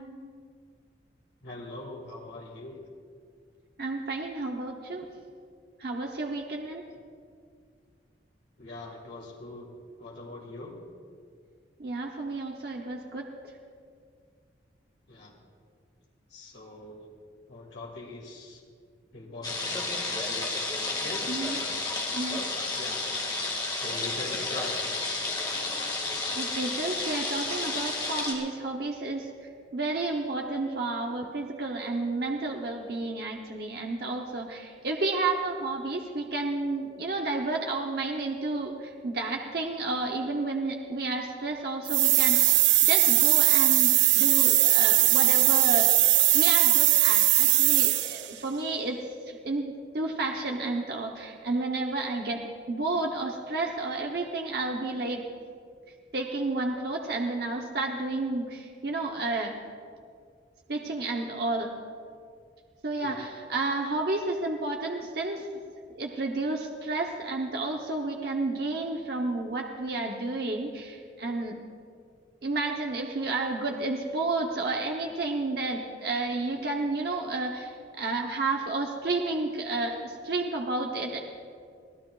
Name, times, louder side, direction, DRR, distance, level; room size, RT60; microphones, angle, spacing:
voice 1, 1.4-2.8 8.6-9.7 10.0-10.8 15.1-15.4 16.3-17.1 17.5-18.6 19.1-21.2 22.7-23.0 23.7-24.7 63.0-63.3, left 2 dB, 75° left, -2 dB, 2.3 m, -42 dB
voice 2, 3.8-5.1 5.8-6.8 11.8-13.3 21.3-21.6 22.1-22.4 26.3-29.3 29.7-42.6 42.9-46.0 46.3-49.0 49.3-55.2 56.1-59.6 60.7-61.7 62.8-65.5 65.9-71.6 72.4-81.2, right 3 dB, 55° right, 1 dB, 0.9 m, -31 dB
sound 1, 19.4-28.3, left 3 dB, 25° left, 2.0 m, -31 dB
sound 2, 41.9-48.3, right 15 dB, 75° right, 0.4 m, -20 dB
24.0 x 16.5 x 2.4 m, 2.2 s
head